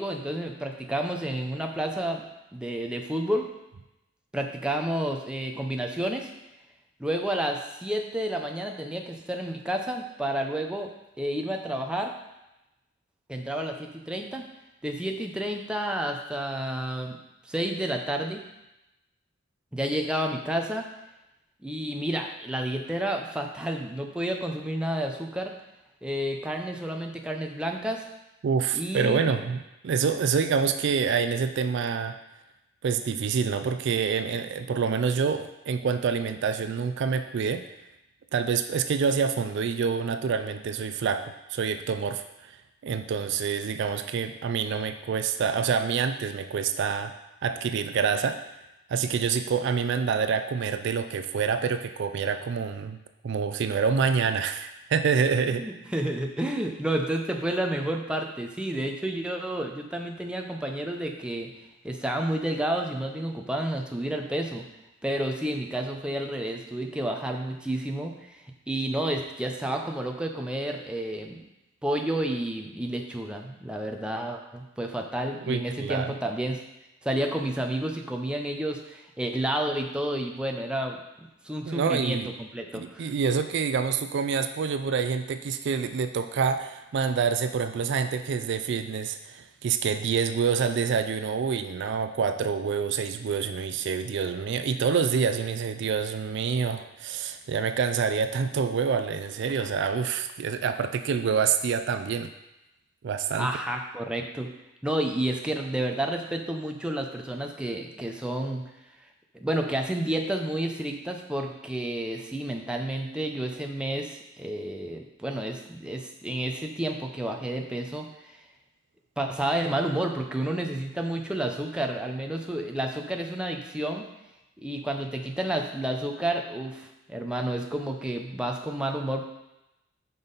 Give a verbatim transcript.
entonces practicábamos en una plaza de, de fútbol, practicábamos eh, combinaciones. Luego a las siete de la mañana tenía que estar en mi casa para luego eh, irme a trabajar. Entraba a las siete y treinta. De siete y treinta hasta seis de la tarde ya llegaba a mi casa. Y mira, la dieta era fatal. No podía consumir nada de azúcar. Eh, carne, solamente carnes blancas. Uf, pero Y bueno, eso, eso digamos que hay en ese tema, pues difícil, ¿no? Porque en- en- por lo menos yo, en cuanto a alimentación, nunca me cuidé. Tal vez es que yo hacía fondo y yo naturalmente soy flaco, soy ectomorfo. Entonces, digamos que a mí no me cuesta, o sea, a mí antes me cuesta adquirir grasa. Así que yo sí, co- a mí me andaba era comer de lo que fuera, pero que comiera como un- como si no era un mañana. no, entonces fue la mejor parte. Sí, de hecho yo, yo también tenía compañeros de que estaban muy delgados y más bien ocupaban a subir al peso. Pero sí, en mi caso fue al revés. Tuve que bajar muchísimo. Y no, es- ya estaba como loco de comer eh, pollo y, y lechuga. La verdad fue fatal. Y en Uy, ese tiempo claro. también salía con mis amigos y comían ellos helado y todo. Y bueno, era un No, sufrimiento y, completo. y, y eso que digamos tú comías pollo, por ahí gente que es que le, le toca mandarse, por ejemplo, esa gente que es de fitness, que es que diez huevos al desayuno, uy, no, cuatro huevos, seis huevos, y uno dice, Dios mío, y todos los días, y uno dice, Dios mío, ya me cansaría de tanto huevo, Ale, en serio, o sea, uff, aparte que el huevo hastía también, bastante. Ajá, correcto. No, y, y es que de verdad respeto mucho las personas que, que son, bueno, que hacen dietas muy estrictas porque sí, mentalmente yo ese mes, eh, bueno, es, es en ese tiempo que bajé de peso, pasaba de mal humor porque uno necesita mucho el azúcar, al menos uh, el azúcar es una adicción y cuando te quitan la, el azúcar, uff, hermano, es como que vas con mal humor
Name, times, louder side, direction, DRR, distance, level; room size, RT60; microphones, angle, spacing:
voice 1, 0.0-2.3 2.5-3.4 4.3-6.3 7.0-10.9 11.2-12.1 13.3-14.4 14.8-17.2 17.5-18.4 19.7-20.9 21.6-25.5 26.0-28.1 28.7-29.4 55.5-61.5 61.8-64.6 65.0-68.1 68.7-71.5 71.8-76.6 77.0-83.1 103.4-104.5 104.8-108.6 109.3-118.1 119.2-124.0 124.6-129.3, right 1 dB, 5° right, 2 dB, 0.5 m, -30 dB
voice 2, 28.4-32.2 32.8-37.6 38.3-42.5 42.8-47.1 47.4-48.4 48.9-53.0 53.2-55.6 75.5-76.1 81.7-82.3 82.7-102.3 103.0-103.5, right 6 dB, 60° right, 9 dB, 0.4 m, -27 dB
5.6 x 5.3 x 4.0 m, 0.94 s
head